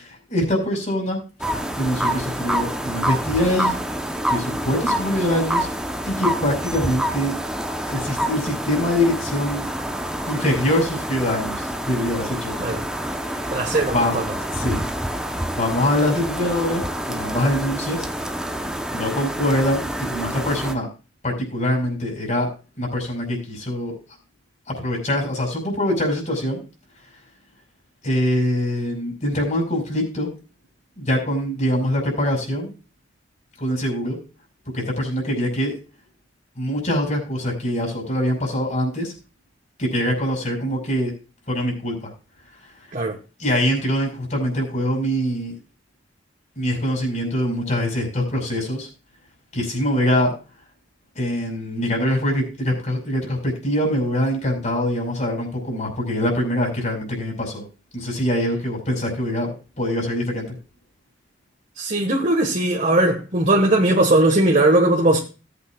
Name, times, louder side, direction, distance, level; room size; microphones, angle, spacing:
voice 1, 0.0-3.8 4.3-5.7 6.1-7.3 7.9-9.6 10.3-12.5 13.2-13.4 13.9-14.2 14.5-14.8 15.6-16.8 17.1-18.1 18.9-19.8 20.1-20.9 21.2-22.5 22.8-23.9 24.7-26.6 28.0-30.3 31.0-32.7 33.6-34.2 34.7-35.7 36.6-39.1 39.8-41.1 41.5-42.0 43.4-45.5 46.6-48.9 49.5-50.3 51.2-57.6 57.9-60.5, left 1 dB, 45° left, 5.3 m, -23 dB
sound 1, 1.4-20.7, equal, 5° right, 0.9 m, -27 dB
voice 2, 13.5-14.2 42.9-43.2 61.8-65.2, right 2 dB, 45° right, 1.6 m, -19 dB
17.5 x 8.4 x 2.4 m
head